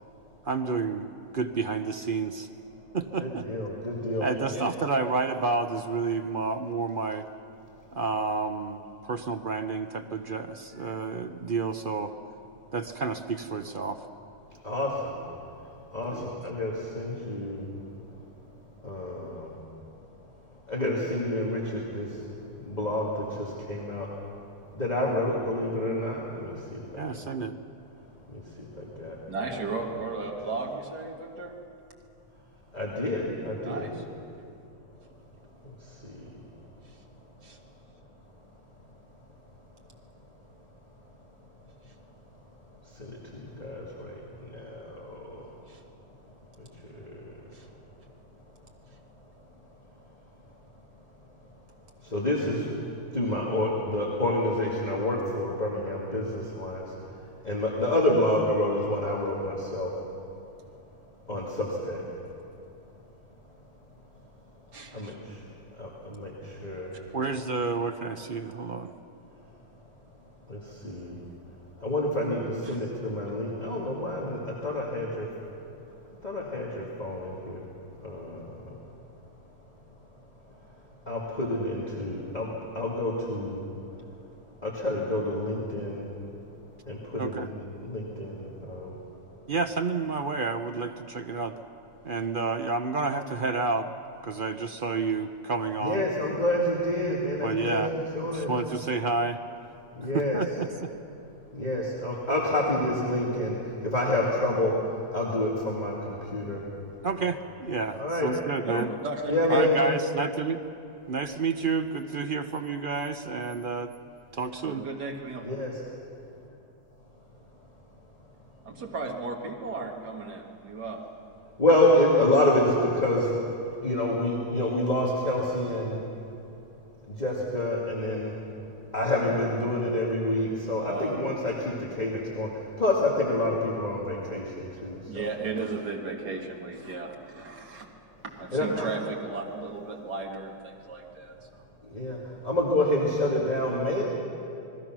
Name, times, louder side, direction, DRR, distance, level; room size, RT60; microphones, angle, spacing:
voice 1, 0.4-2.5 2.9-3.4 4.2-7.2 7.9-12.1 12.7-14.0 16.1-16.3 27.0-27.5 67.1-68.9 87.2-87.5 89.5-91.6 92.0-93.9 94.2-96.0 97.4-97.9 98.3-99.4 100.1-100.9 107.0-108.9 109.5-110.6 111.1-113.9 114.3-114.8, right 4 dB, 45° right, 7 dB, 0.7 m, -30 dB
voice 2, 3.2-4.2 4.5-4.6 14.6-15.1 15.9-17.7 18.8-19.5 20.7-22.1 22.6-24.1 24.7-27.2 28.3-29.2 32.7-33.9 35.6-35.7 36.0-36.5 43.0-45.5 46.6-46.7 46.9-47.2 52.0-52.7 53.1-56.8 57.4-59.9 61.3-62.0 64.9-65.4 65.8-66.9 70.5-71.2 71.8-75.3 76.2-77.6 78.0-78.6 81.1-82.5 82.7-83.6 84.6-86.1 86.9-87.5 87.8-89.0 95.8-98.5 100.0-100.4 101.5-103.6 103.8-104.7 105.1-106.6 107.9-108.3 109.3-109.8 115.4-115.8 121.6-123.3 123.8-126.0 127.1-128.3 128.9-135.3 138.5-138.9 141.9-142.2 142.4-144.0, left 1 dB, 25° left, -4 dB, 2.4 m, -28 dB
voice 3, 29.3-31.5 33.6-34.0 37.4-37.6 45.7-45.8 47.5-47.7 64.7-65.2 72.6-72.9 108.6-109.7 114.6-115.5 118.7-121.0 130.8-131.3 135.1-137.9 138.2-141.6, right 3 dB, 90° right, 0 dB, 2.3 m, -35 dB
28.5 x 20.5 x 6.1 m, 2.6 s
omnidirectional pair, 1.7 m